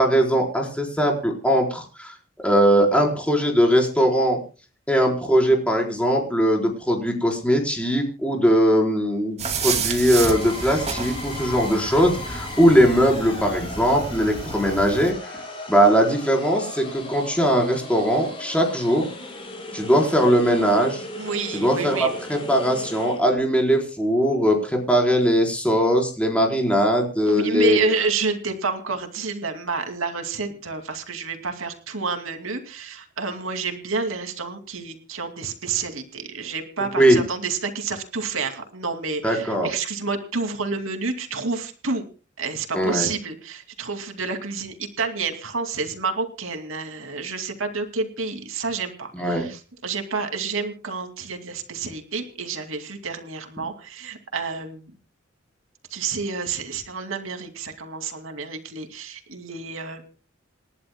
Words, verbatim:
comparaison assez simple entre euh, un projet de restaurant et un projet, par exemple, de produits cosmétiques ou de hum, produits euh, de plastique ou ce genre de choses, ou les meubles, par exemple, l'électroménager. Bah, la différence, c'est que quand tu as un restaurant, chaque jour, tu dois faire le ménage, tu Oui, dois oui, faire la oui. préparation, allumer les fours, euh, préparer les sauces, les marinades, euh, Oui, mais les... euh, je ne t'ai pas encore dit la, ma- la recette euh, parce que je vais pas faire tout un menu. Euh, moi, j'aime bien les restaurants qui, qui ont des spécialités. J'aime pas, par exemple, Oui, dans des snacks qui savent tout faire. Non, mais d'accord. excuse-moi, tu ouvres le menu, tu trouves tout. Eh, c'est pas Ouais. possible. Tu trouves de la cuisine italienne, française, marocaine, euh, je sais pas de quel pays. Ça, j'aime pas. Ouais. J'aime pas, j'aime quand il y a de la spécialité. Et j'avais vu dernièrement. euh, Tu sais, euh, c'est c'est en Amérique, ça commence en Amérique, les, les, euh,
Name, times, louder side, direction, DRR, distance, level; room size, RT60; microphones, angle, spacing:
voice 1, 0.0-2.1 2.4-4.4 4.9-15.2 15.7-19.1 19.7-21.0 21.5-27.9 37.0-37.2 39.2-39.7 42.7-43.1 49.1-49.5, equal, 5° left, 1 dB, 4.3 m, -20 dB
sound 1, 9.4-15.1, right 5 dB, 35° right, 2.4 m, -31 dB
sound 2, 10.0-23.2, left 2 dB, 25° left, 5.3 m, -37 dB
voice 2, 21.2-22.1 27.2-42.0 42.4-54.9 55.9-60.0, right 4 dB, 90° right, 6 dB, 2.5 m, -29 dB
28.5 x 11.5 x 2.2 m, 0.33 s
head